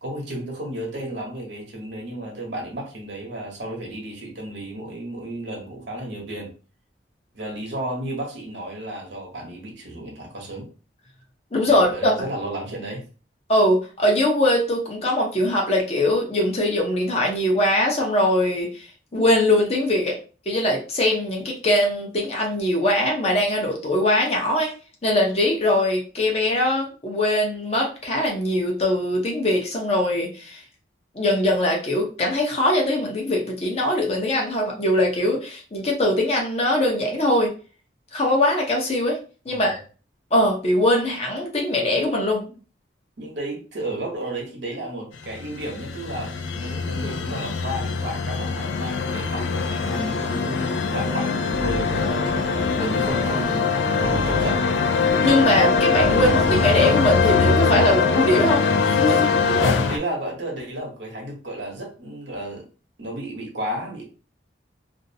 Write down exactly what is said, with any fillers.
Có một trứng tôi không nhớ tên lắm về cái trứng đấy, nhưng mà tôi bạn ấy mắc trứng đấy và sau đó phải đi điều trị tâm lý, mỗi mỗi lần cũng khá là nhiều tiền. Và lý do như bác sĩ nói là do bạn ấy bị sử dụng điện thoại quá sớm. Đúng rồi. Thì rất là lo lắng chuyện đấy. Ừ, ở dưới quê tôi cũng có một trường hợp là kiểu dùng sử dụng điện thoại nhiều quá xong rồi quên luôn tiếng Việt, kiểu như là xem những cái kênh tiếng Anh nhiều quá mà đang ở độ tuổi quá nhỏ ấy, nên là riết rồi cái bé đó quên mất khá là nhiều từ tiếng Việt, xong rồi dần dần là kiểu cảm thấy khó giao tiếp bằng tiếng Việt và chỉ nói được bằng tiếng Anh thôi, mặc dù là kiểu những cái từ tiếng Anh nó đơn giản thôi, không có quá là cao siêu ấy, nhưng mà ờ bị quên hẳn tiếng mẹ đẻ của mình luôn. Nhưng đấy ở góc độ đấy thì đấy là một cái ưu điểm, tức là nếu mà qua điện thoại các bạn là để học là học nhưng mà cái bạn quên mất tiếng mẹ đẻ của mình thì có phải là ưu điểm không? Đấy là gọi tức là đấy là cái thái cực gọi là rất là nó bị bị quá bị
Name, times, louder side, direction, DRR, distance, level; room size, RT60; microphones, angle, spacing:
voice 1, 0.0-6.5 7.3-10.7 11.7-13.1 39.5-39.8 42.5-42.6 43.2-53.7 54.0-54.6 59.1-62.7 63.0-64.1, right 1 dB, 80° right, 0 dB, 0.9 m, -32 dB
voice 2, 11.5-12.1 13.5-18.8 19.1-20.2 20.5-24.7 25.0-30.6 31.1-37.5 38.1-39.2 39.5-39.8 40.3-42.4 55.2-59.2, left 1 dB, 35° left, 0 dB, 0.7 m, -21 dB
sound 1, 45.3-60.0, left 5 dB, 75° left, 0.4 m, -22 dB
sound 2, 51.4-57.4, equal, 50° right, 0.6 m, -33 dB
2.5 x 2.0 x 2.7 m, 0.35 s
head